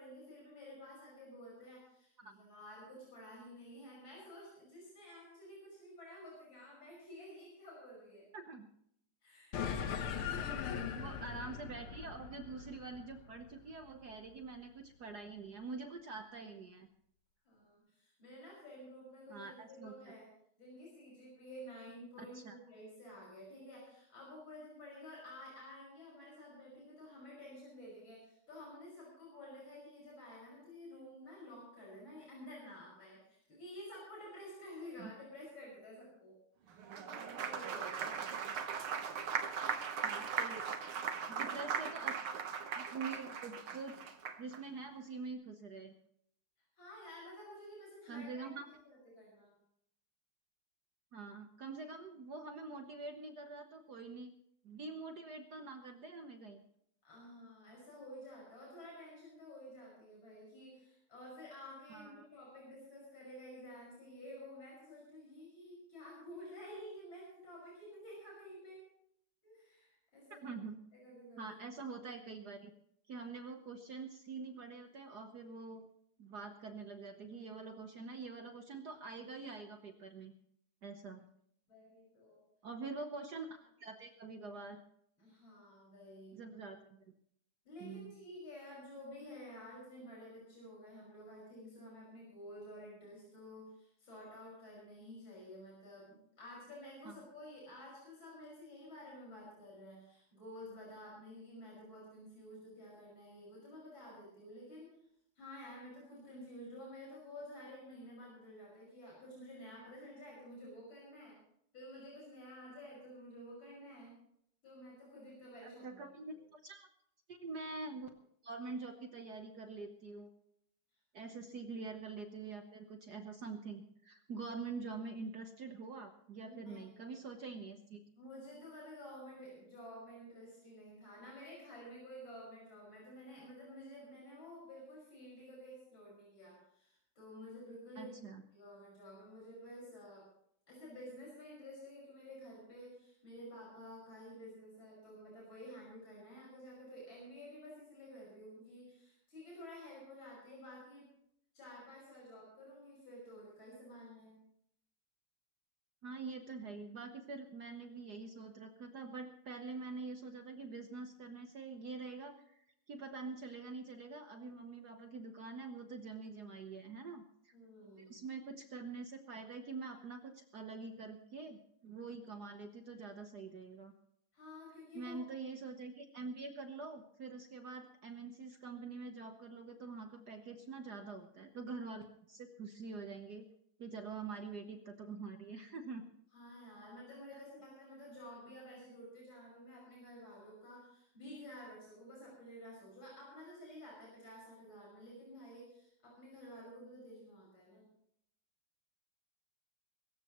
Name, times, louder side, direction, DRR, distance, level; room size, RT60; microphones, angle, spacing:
voice 1, 0.0-8.2 9.2-11.2 17.4-20.3 20.6-36.4 36.7-38.3 46.8-49.5 57.0-68.9 69.4-70.5 70.9-71.6 81.7-82.4 85.2-86.4 87.6-105.0 105.4-111.4 111.7-114.1 114.6-116.0 121.3-121.4 126.4-127.0 128.2-138.1 138.5-140.3 140.7-151.1 151.5-154.4 167.5-168.2 174.3-175.2 186.3-197.9, equal, 65° left, -4 dB, 6.7 m, -52 dB
voice 2, 8.3-8.7 10.2-10.5 10.9-16.9 19.3-19.9 22.2-22.6 35.0-35.1 40.0-40.9 41.3-42.2 42.6-44.0 44.4-45.9 48.1-48.6 51.1-54.3 54.6-56.6 61.9-62.2 70.4-70.8 71.4-72.7 73.1-75.9 76.2-80.3 80.8-81.2 82.6-84.8 86.3-87.1 87.8-88.1 97.0-97.2 115.6-116.9 117.3-118.1 118.4-120.3 121.1-128.0 138.0-138.4 156.0-167.5 168.0-173.9 174.9-183.5 183.8-186.0, right 4 dB, 55° right, 5 dB, 1.5 m, -46 dB
sound 1, 9.5-14.3, left 7 dB, 85° left, 1.9 m, -40 dB
Applause, 36.8-44.6, right 7 dB, 90° right, 2.1 m, -39 dB
23.5 x 14.5 x 3.1 m, 0.71 s
omnidirectional pair, 2.3 m